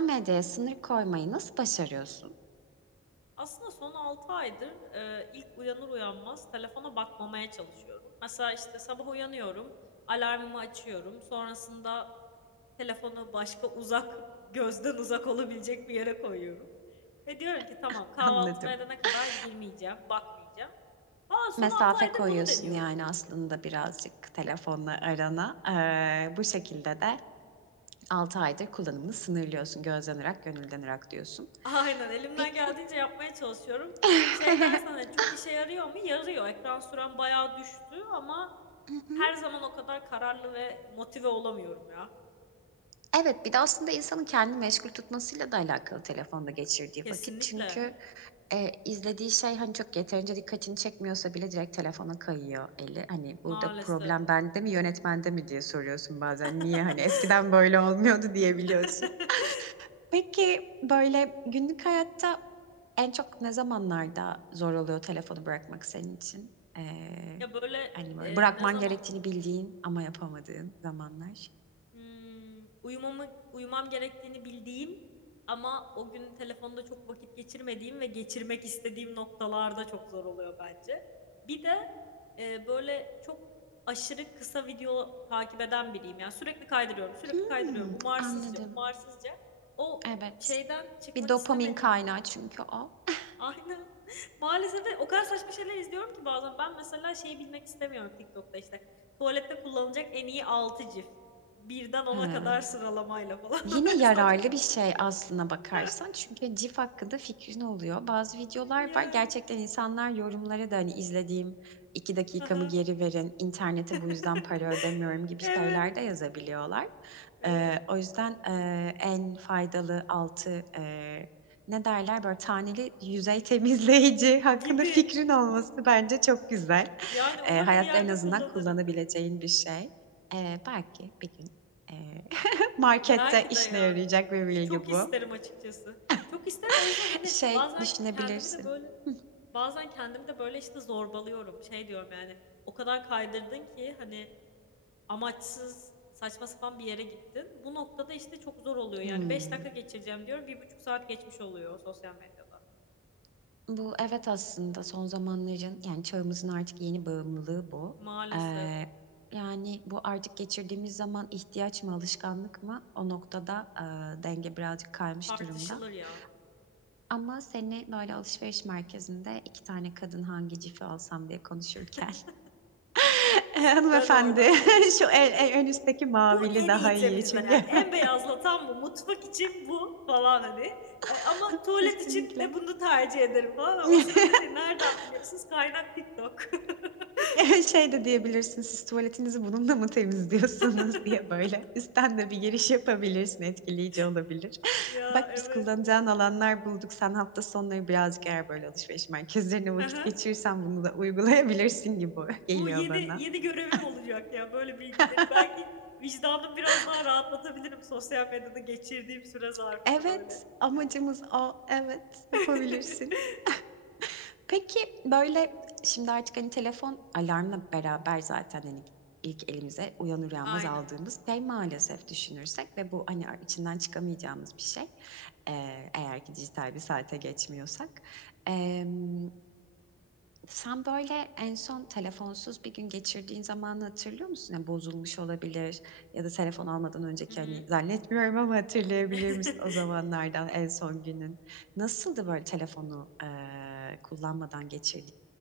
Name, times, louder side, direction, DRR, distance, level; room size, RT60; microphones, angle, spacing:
voice 1, 0.0-2.2 17.9-18.5 19.0-19.5 21.6-27.2 28.1-31.7 32.4-32.5 34.0-34.8 35.2-35.4 38.9-39.3 43.1-59.0 59.3-59.7 60.1-62.4 63.0-66.5 66.7-67.4 67.9-71.5 87.3-88.8 90.0-90.3 91.2-93.3 102.1-102.6 103.6-111.7 112.1-121.3 121.7-129.9 130.3-131.1 131.4-131.5 131.9-135.1 136.1-136.3 136.7-138.7 139.1-139.2 149.0-149.6 153.7-157.9 158.3-158.9 159.3-166.3 167.1-169.4 169.7-172.2 172.9-177.8 181.0-181.3 181.8-182.5 183.8-184.4 184.8-185.0 187.4-195.2 195.5-203.2 203.7-203.8 205.0-205.4 206.7-207.0 209.9-212.0 212.5-213.1 213.5-213.6 214.0-215.5 215.8-218.8 219.2-229.4 230.5-245.1, right 7 dB, 70° right, 18 dB, 0.3 m, -29 dB
voice 2, 3.4-9.7 10.1-12.1 12.8-14.1 14.5-16.7 17.3-20.2 20.6-20.7 21.3-22.8 31.6-33.9 34.4-35.1 35.3-38.5 39.2-42.1 47.0-47.8 53.5-54.1 56.4-56.5 57.1-57.3 58.8-58.9 59.4-59.6 67.4-67.9 68.2-68.9 71.9-75.0 75.5-81.0 81.4-81.9 82.4-83.4 83.9-89.4 89.8-90.0 90.4-92.0 93.4-98.1 98.5-98.6 99.2-101.0 101.6-104.3 105.7-105.9 108.8-109.2 112.4-112.7 113.9-114.0 114.7-115.0 115.4-115.8 117.4-117.7 124.6-125.0 127.1-128.7 133.2-133.9 134.7-135.4 135.6-136.0 136.6-137.9 138.1-138.9 139.5-142.3 142.8-144.3 145.1-145.8 146.2-147.1 147.3-148.3 148.6-152.3 158.0-158.7 165.3-166.2 171.8-171.9 173.9-174.6 176.3-180.7 181.1-186.9 187.2-187.4 193.9-194.1 194.9-195.6 199.8-200.1 202.5-205.0 205.3-205.5 206.0-209.8 210.1-210.4 212.3-212.5 213.1-213.4 220.4-220.8 237.3-237.7 239.1-239.8, left 5 dB, 60° left, 12 dB, 0.6 m, -33 dB
23.0 x 11.5 x 3.3 m, 2.4 s
head